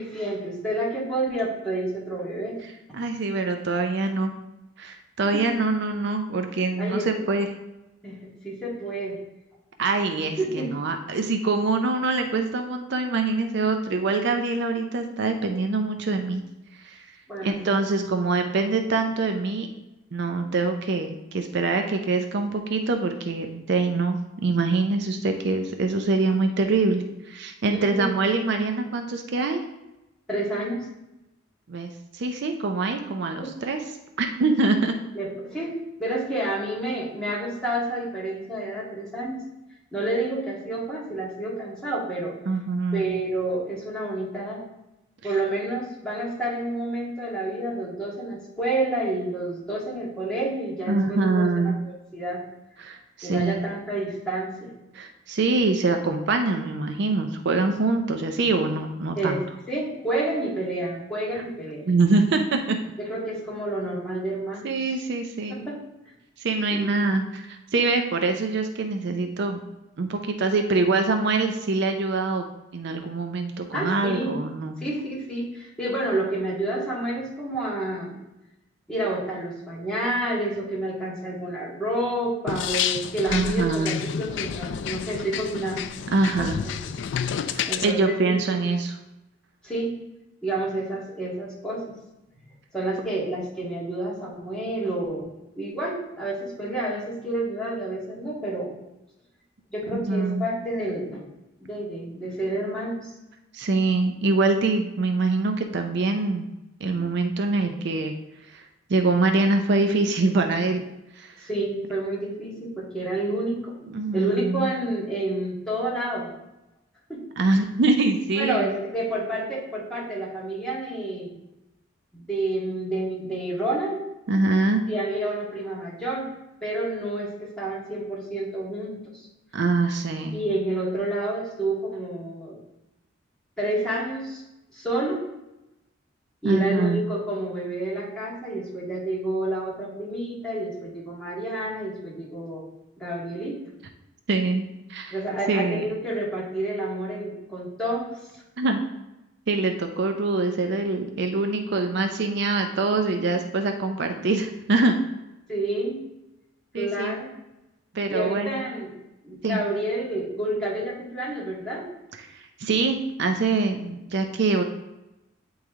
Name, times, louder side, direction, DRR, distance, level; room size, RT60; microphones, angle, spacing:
voice 1, 0.0-2.6 5.3-5.4 6.8-7.1 8.0-9.2 10.4-10.7 17.3-17.5 17.9-18.0 27.7-28.1 30.3-30.9 33.4-33.5 35.1-39.4 39.9-42.4 42.9-44.6 45.2-52.5 53.2-54.7 59.1-59.4 59.7-61.9 63.0-65.0 65.5-65.8 66.7-66.9 73.7-74.4 74.8-78.2 78.9-85.8 86.4-86.9 87.7-88.6 89.6-89.9 90.4-92.0 92.7-98.8 99.7-101.2 101.6-103.1 111.4-113.8 114.1-116.3 117.1-117.2 118.3-121.3 122.1-124.0 124.9-126.3 126.6-129.3 130.3-132.6 133.6-134.4 134.7-135.2 136.4-142.6 143.0-143.6 145.1-148.2 155.5-156.0 156.8-157.3 158.1-158.9 159.2-161.8, right 1 dB, 5° left, -7 dB, 1.8 m, -29 dB
voice 2, 3.0-4.3 4.8-7.5 9.8-16.4 16.8-17.0 17.4-19.7 20.1-29.6 31.7-33.8 34.2-34.9 42.5-43.0 50.9-51.8 52.8-53.6 54.9-59.4 61.9-62.8 64.6-65.7 66.4-69.6 70.0-72.4 72.7-74.7 83.3-84.0 86.1-86.6 87.5-88.9 99.9-100.5 103.5-106.5 106.8-108.1 108.5-108.6 108.9-110.8 111.2-111.5 113.9-114.7 117.4-118.8 124.3-124.8 129.5-130.4 136.4-137.0 144.3-145.1 145.5-145.8 148.6-148.8 149.5-154.9 156.7-157.2 157.9-158.6 159.4-159.6 162.2-164.6, right 3 dB, 65° right, 5 dB, 0.5 m, -24 dB
sound 1, 82.5-87.9, left 8 dB, 70° left, 0.3 m, -30 dB
9.0 x 3.2 x 3.6 m, 0.94 s
head